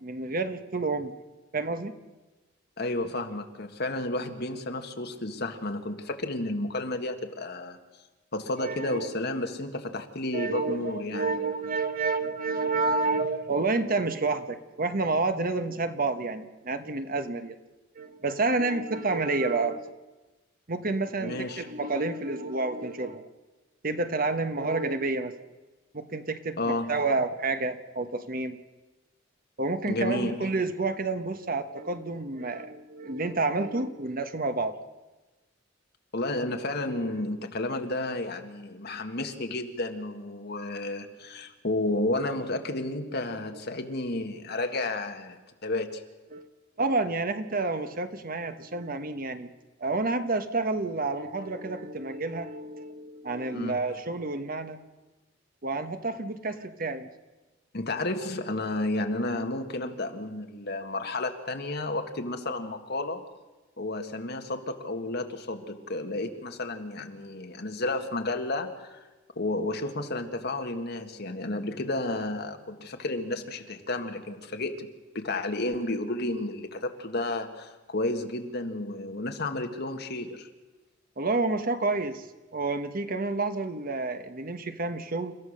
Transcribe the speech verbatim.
من غير طول عمر. فاهم قصدي؟ ايوه فاهمك، فعلا الواحد بينسى نفسه وسط الزحمه. انا كنت فاكر ان المكالمه دي هتبقى فضفضه كده والسلام، بس انت فتحت لي باب نور يعني. والله انت مش لوحدك، واحنا مع بعض نقدر نساعد بعض يعني نعدي من الازمه ديت. بس انا نعمل خطه عمليه بقى. ممكن مثلا ماشي. تكتب مقالين في الاسبوع وتنشرهم. تبدا تتعلم مهاره جانبيه مثلا. ممكن تكتب اه. محتوى او حاجه او تصميم. وممكن كمان جميل. كل اسبوع كده نبص على التقدم اللي انت عملته ونناقشه مع بعض. والله انا فعلا، انت كلامك ده يعني محمسني جدا و... و... وانا متاكد ان انت هتساعدني اراجع كتاباتي. طبعا يعني انت لو ما اشتغلتش معايا هتشتغل مع مين يعني؟ وانا هبدا اشتغل على محاضره كده كنت مأجلها عن امم الشغل والمعنى، وهنحطها في البودكاست بتاعي مثلا. انت عارف، انا يعني انا ممكن ابدا من المرحله التانية واكتب مثلا مقاله واسميها صدق او لا تصدق. بقيت مثلا يعني انزلها في مجله و- واشوف مثلا تفاعل الناس. يعني انا قبل كده كنت فاكر ان الناس مش هتهتم، لكن اتفاجئت بتعليقين بيقولوا لي ان اللي كتبته ده كويس جدا و- والناس عملت لهم شير. والله هو مشروع كويس، ولما تيجي كمان اللحظه اللي اللي نمشي فيها من الشغل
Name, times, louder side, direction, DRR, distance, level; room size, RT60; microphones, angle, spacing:
voice 1, 0.0-1.1 1.5-1.9 8.6-9.1 10.3-17.5 17.9-19.9 20.7-23.3 23.8-25.3 25.9-28.6 29.6-34.8 36.8-37.3 46.3-46.5 46.8-49.5 49.8-54.8 55.6-57.1 81.2-82.3 82.5-85.4, right 3 dB, 50° right, 9 dB, 1.2 m, -29 dB
voice 2, 2.8-7.8 8.3-11.4 21.2-21.7 26.6-27.0 29.8-30.5 36.1-46.0 53.5-53.8 57.7-63.2 63.8-69.1 69.3-80.5, left 2 dB, 55° left, 5 dB, 1.8 m, -32 dB
30.0 x 14.5 x 6.6 m, 1.2 s
head